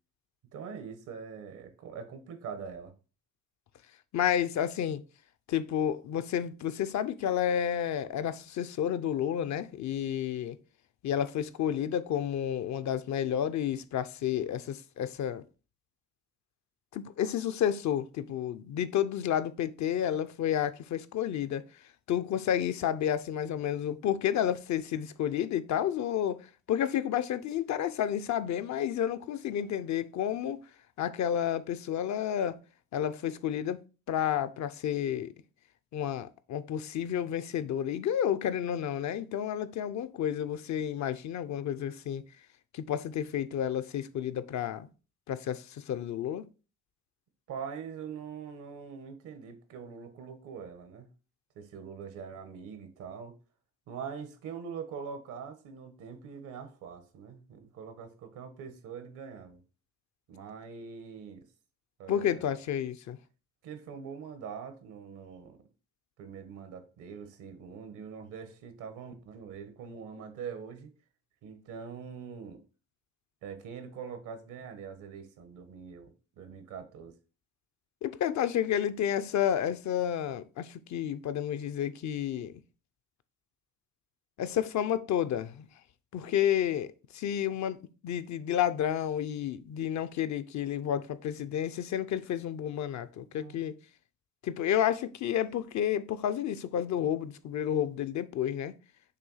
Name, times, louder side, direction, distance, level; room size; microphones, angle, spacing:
voice 1, 0.5-2.9 47.5-51.1 51.5-53.4 53.9-59.6 60.3-61.5 62.0-62.5 63.6-65.6 66.2-70.9 71.4-72.6 73.4-77.1 93.3-93.6, right 6 dB, 85° right, 1.4 m, -43 dB
voice 2, 4.1-5.0 5.5-10.6 11.0-15.4 16.9-21.6 22.1-26.4 26.7-30.6 31.0-32.6 32.9-33.8 34.1-35.3 35.9-42.2 42.7-44.9 45.3-46.4 62.1-63.2 78.0-82.6 84.4-85.7 86.1-87.8 88.0-93.8 94.4-98.7, left 10 dB, 65° left, 0.6 m, -30 dB
6.7 x 2.8 x 5.6 m
cardioid pair, 90°, 30 cm